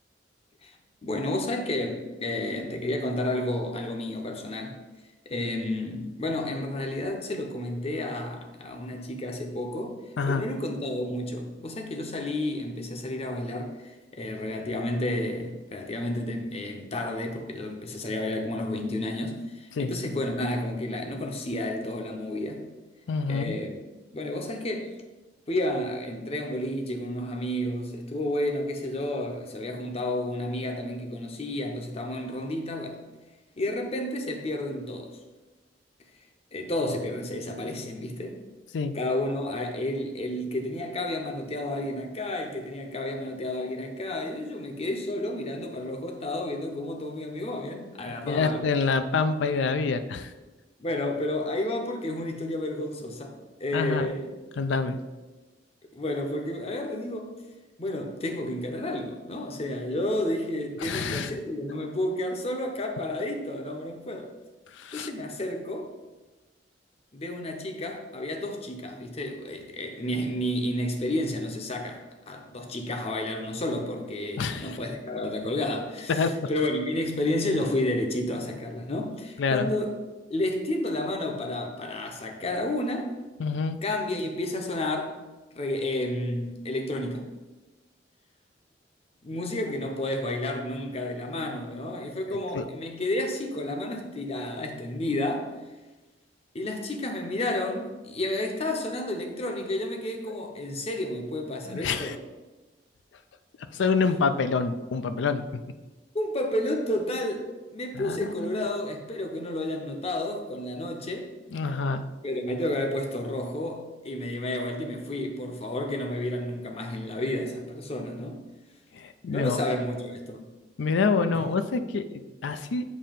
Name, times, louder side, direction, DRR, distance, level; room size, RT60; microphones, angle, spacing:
voice 1, 1.0-4.8 5.3-10.0 10.3-22.7 23.3-23.8 24.1-24.9 25.5-33.0 33.6-35.2 36.5-38.4 38.9-48.7 50.8-54.3 55.9-57.3 57.8-64.3 64.9-65.9 67.1-80.0 80.3-83.1 83.8-85.2 85.5-87.3 89.2-95.5 96.5-102.2 106.1-107.5 107.7-111.3 112.2-118.4 119.3-120.5, left 1 dB, 35° left, 4 dB, 0.7 m, -31 dB
voice 2, 23.1-23.6 38.7-38.9 48.1-50.3 53.7-54.1 54.6-55.0 60.8-61.3 64.8-65.1 74.4-74.7 76.1-76.3 79.4-79.7 83.4-83.8 92.5-92.6 101.7-102.2 103.7-105.6 107.9-108.7 111.5-112.0 118.9-119.6 120.8-122.0 122.4-122.8, left 4 dB, 80° left, 10 dB, 0.4 m, -27 dB
7.4 x 2.8 x 5.1 m, 1.2 s
head